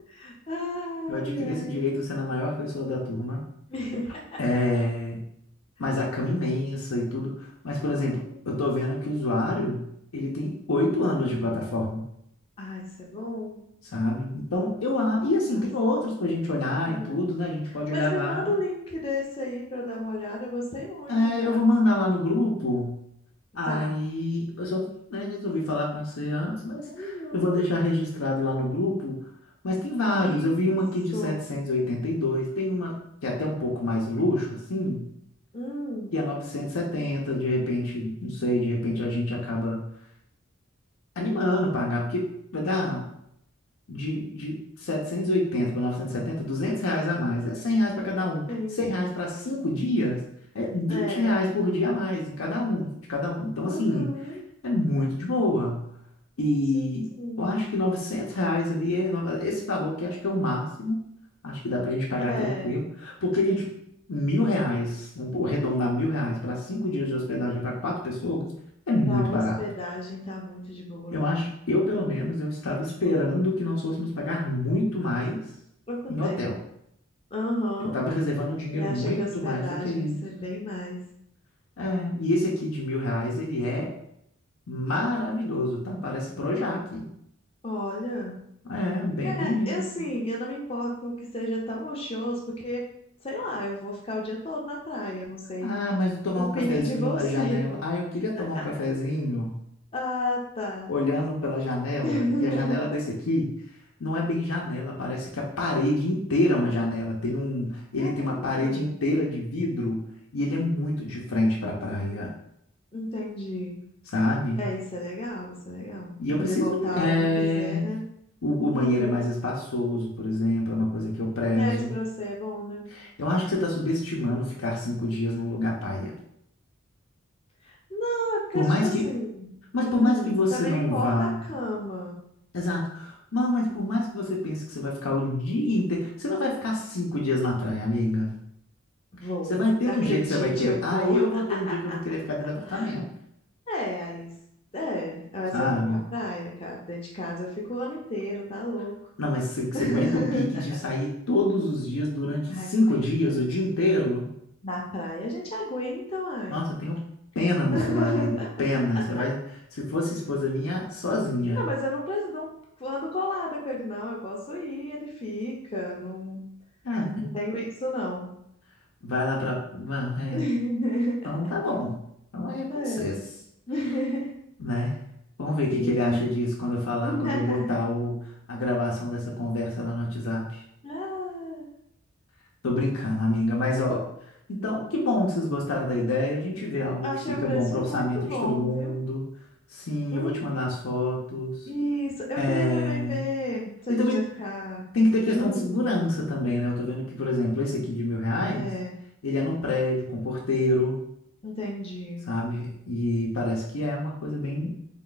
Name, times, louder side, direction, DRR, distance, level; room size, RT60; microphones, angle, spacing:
voice 1, 0.2-1.8 3.7-4.4 7.9-8.4 12.6-13.6 15.5-16.0 16.9-17.2 17.9-21.6 23.7-24.0 26.8-27.6 30.2-30.8 31.1-31.4 35.5-36.2 48.5-49.0 50.9-51.4 53.6-54.4 56.7-56.9 57.2-57.5 62.3-62.7 69.1-71.4 72.6-73.4 75.9-76.5 77.3-78.0 78.7-81.1 87.6-88.4 89.2-92.9 93.2-95.8 96.4-97.8 98.5-98.7 99.9-100.9 102.0-103.0 108.0-108.9 112.9-113.8 114.6-118.0 118.7-119.4 121.5-122.9 127.6-129.5 129.8-132.2 139.2-139.6 139.9-142.0 142.7-142.9 143.7-144.3 144.7-149.1 149.7-150.6 152.5-152.7 154.6-156.6 157.7-159.3 161.5-162.5 162.8-166.5 167.2-168.4 170.3-171.3 172.7-173.2 173.7-174.3 175.8-176.3 177.0-177.8 180.8-181.7 187.0-189.0 190.1-190.4 191.7-194.9 195.3-195.7 198.5-198.9 201.4-202.3, left 1 dB, 25° left, -2 dB, 0.6 m, -32 dB
voice 2, 1.1-3.4 4.4-5.2 5.8-9.8 10.1-12.0 13.9-18.4 21.1-22.9 23.5-29.2 29.6-32.9 33.2-35.0 36.1-39.8 41.2-42.3 42.5-43.1 43.9-48.4 48.8-50.2 50.5-54.1 54.6-55.8 56.4-57.1 57.4-61.0 61.4-63.7 64.1-68.5 68.9-69.6 71.1-75.4 76.1-76.6 77.8-80.2 81.8-83.9 84.7-87.1 88.7-89.8 95.6-99.5 100.9-103.0 103.3-103.5 104.0-110.0 110.3-112.3 114.1-114.6 116.2-117.8 118.4-121.9 122.9-126.1 128.5-129.1 129.7-131.4 132.5-138.3 139.5-143.1 145.5-146.0 149.2-154.3 156.5-157.0 157.3-159.4 159.7-161.6 166.8-167.3 169.0-170.4 171.2-172.0 172.3-173.1 174.6-174.9 175.4-178.2 178.5-180.6 182.6-184.1 184.5-189.2 189.7-191.7 192.4-193.2 193.9-194.2 194.9-198.7 199.2-201.0 202.3-204.8, left 1 dB, 85° left, -2 dB, 0.6 m, -27 dB
3.5 x 2.3 x 3.9 m, 0.73 s
head